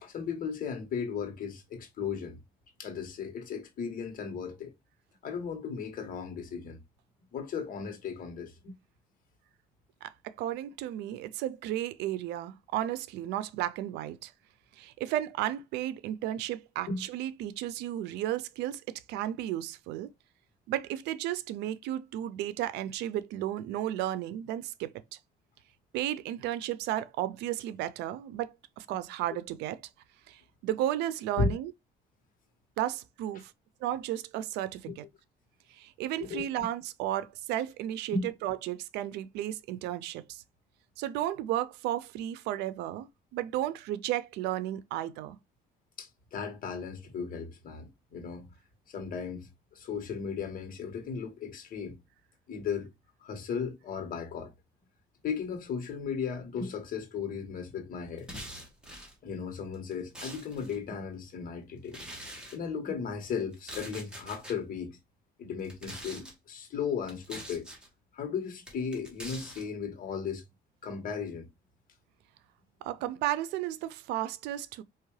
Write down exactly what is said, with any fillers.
Some people say unpaid work is explosion. Others say it's experience and worth it. I don't want to make a wrong decision. What's your honest take on this? According to me, it's a gray area, honestly, not black and white. If an unpaid internship actually teaches you real skills, it can be useful. But if they just make you do data entry with low, no learning, then skip it. Paid internships are obviously better, but of course harder to get. The goal is learning plus proof, not just a certificate. Even freelance or self initiated projects can replace internships. So don't work for free forever, but don't reject learning either. That balanced view helps, man. You know, sometimes social media makes everything look extreme, either hustle or boycott. Speaking of social media, those success stories mess with my head. You know, someone says I become a data analyst in ninety days. When I look at myself studying after weeks, it makes me feel slow and stupid. How do you stay, you know, sane with all this comparison? A comparison is the fastest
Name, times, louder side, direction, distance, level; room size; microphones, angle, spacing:
voice 1, 0.0-2.4 2.8-4.7 5.2-6.8 7.3-8.8 16.9-17.0 31.4-31.6 34.9-35.0 36.3-36.5 38.1-38.3 46.0-48.5 48.9-52.0 52.5-52.9 53.2-54.5 55.2-58.3 59.2-62.0 62.5-65.0 65.4-67.7 68.1-70.4 70.8-71.5, left 5 dB, 55° left, 1.6 m, -36 dB
voice 2, 10.0-14.3 14.8-20.1 20.7-24.9 25.9-29.8 30.3-31.7 32.8-33.5 33.8-35.0 35.7-40.4 41.0-45.4 72.8-74.8, right 13 dB, 90° right, 0.5 m, -33 dB
sound 1, 58.2-59.1 59.7-60.8 61.9-62.6 63.5-64.6 65.6-66.3 67.1-67.9 68.6-69.6, equal, 5° right, 1.8 m, -44 dB
4.6 x 3.0 x 3.1 m
cardioid pair, 110°, 17 cm